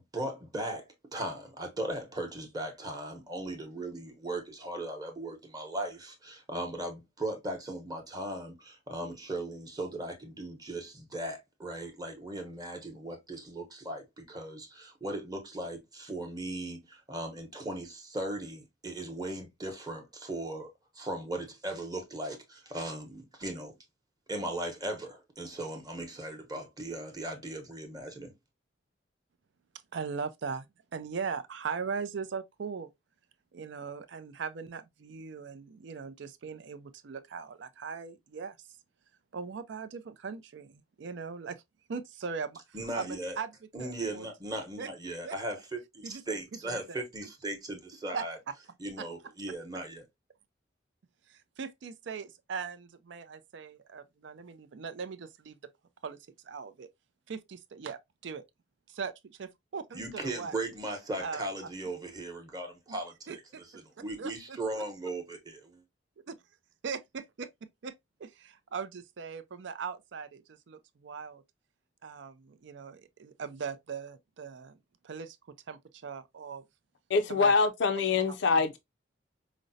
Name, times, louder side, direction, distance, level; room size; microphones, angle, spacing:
voice 1, 0.1-23.7 24.3-28.3 42.7-43.4 43.7-48.4 48.8-50.1 59.9-63.7 64.0-65.8, right 1 dB, 20° right, 0.9 m, -38 dB
voice 2, 29.9-30.7 30.9-32.9 33.5-38.6 39.3-41.6 41.9-42.6 42.9-43.5 43.8-44.3 44.8-44.9 45.2-45.4 46.0-47.0 48.1-48.2 49.0-49.1 51.3-55.7 56.0-56.9 57.3-58.4 58.9-60.5 61.2-61.4 62.9-63.0 63.3-63.6 64.2-64.8 66.3-66.4 66.8-67.5 67.8-67.9 68.2-71.4 72.0-74.8 75.0-76.6 77.3-77.5, right 5 dB, 65° right, 0.4 m, -40 dB
voice 3, 77.1-78.8, left 4 dB, 65° left, 0.4 m, -25 dB
4.9 x 2.1 x 2.6 m
head